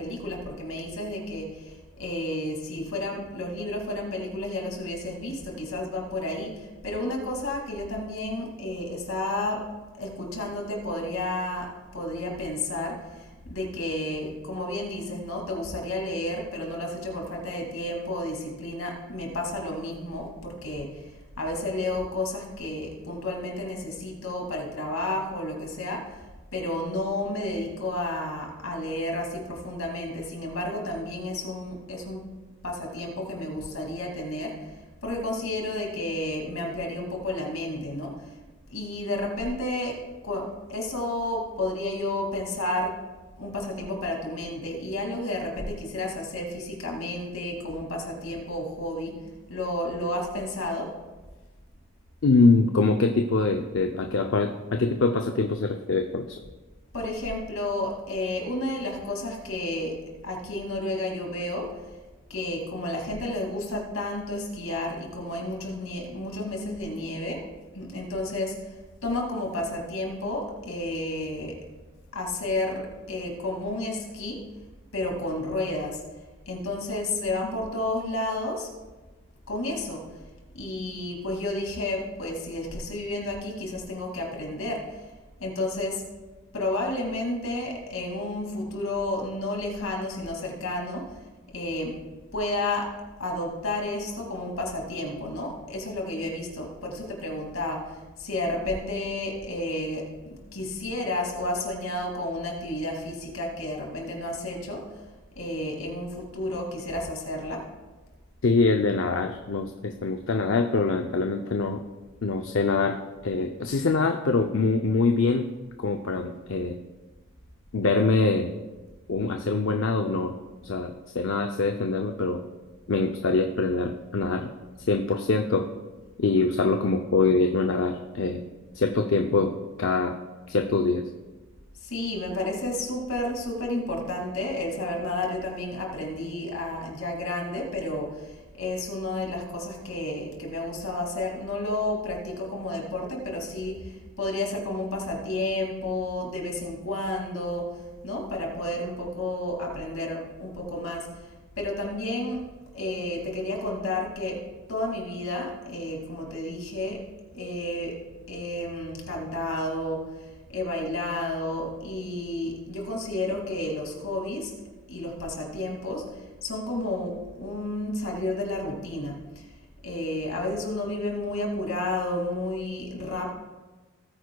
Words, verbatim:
películas, porque me dices de que eh, si fueran, los libros fueran películas ya los hubieses visto, quizás van por ahí. Pero una cosa que yo también eh, estaba escuchándote podría, podría pensar de que, como bien dices, ¿no? Te gustaría leer, pero no lo has hecho por falta de tiempo o disciplina. Me pasa lo mismo, porque a veces leo cosas que puntualmente necesito para el trabajo o lo que sea, pero no me dedico a, a leer así profundamente. Sin embargo, también es un, es un pasatiempo que me gustaría tener, porque considero de que me ampliaría un poco la mente, ¿no? Y de repente eso podría yo pensar un pasatiempo para tu mente, y algo que de repente quisieras hacer físicamente como un pasatiempo o hobby, ¿lo, lo has pensado? Mm, ¿Cómo qué tipo de, de- a qué, a qué tipo de pasatiempo se refiere con eso? Por ejemplo, eh, una de las cosas que aquí en Noruega yo veo, que como a la gente le gusta tanto esquiar y como hay muchos, nie- muchos meses de nieve, entonces toma como pasatiempo eh, hacer eh, como un esquí, pero con ruedas. Entonces se van por todos lados con eso. Y pues yo dije, pues si es que estoy viviendo aquí, quizás tengo que aprender. Entonces, probablemente en un futuro no lejano, sino cercano, eh, pueda adoptar esto como un pasatiempo, ¿no? Eso es lo que yo he visto. Por eso te preguntaba si de repente eh, quisieras o has soñado con una actividad física que de repente no has hecho, eh, en un futuro quisieras hacerla. Sí, el de nadar. Me, gust- este, me gusta nadar, pero lamentablemente no, no sé nadar. Eh, sí sé nadar, pero muy, muy bien como para eh, verme un- hacer un buen nado, no. O sea, sé nadar, sé defenderme, pero me gustaría aprender a nadar cien por ciento y usarlo como hobby de irme a nadar eh, cierto tiempo cada ciertos días. Sí, me parece súper, súper importante el saber nadar. Yo también aprendí a- ya grande, pero es una de las cosas que, que me ha gustado hacer. No lo practico como deporte, pero sí podría ser como un pasatiempo de vez en cuando, ¿no? Para poder un poco aprender un poco más. Pero también eh, te quería contar que toda mi vida, eh, como te dije, eh, he cantado, he bailado, y yo considero que los hobbies y los pasatiempos son como un salir de la rutina. Eh, a veces uno vive muy apurado, muy rápido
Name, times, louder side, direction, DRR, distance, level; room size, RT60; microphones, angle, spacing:
voice 1, 0.0-9.6 9.9-13.0 13.5-20.9 21.4-26.0 26.5-32.2 32.6-34.5 35.0-38.1 38.7-40.0 40.2-42.9 43.4-49.1 49.5-50.9 56.9-60.0 60.2-61.7 62.3-67.4 67.7-68.5 69.0-71.6 72.1-74.4 74.9-76.0 76.5-78.7 79.5-80.0 80.5-84.8 85.4-86.0 86.5-91.0 91.5-92.0 92.3-92.9 93.2-97.8 98.2-104.8 105.4-107.6 131.8-138.1 138.6-143.8 144.2-147.7 148.0-151.1 151.6-152.4 152.7-154.4 154.7-157.0 157.3-158.0 158.3-160.1 160.5-164.5 164.9-166.0 166.4-169.2 169.8-173.3, left 1 dB, 85° left, 1 dB, 2.3 m, -31 dB
voice 2, 52.2-56.4 108.4-111.8 112.2-115.5 115.8-116.8 117.7-118.5 119.1-120.4 120.6-122.4 122.9-124.5 124.9-125.7 126.2-128.4 128.7-130.2 130.5-131.0, left 3 dB, 65° left, 5 dB, 0.5 m, -24 dB
17.5 x 9.3 x 2.3 m, 1.2 s
head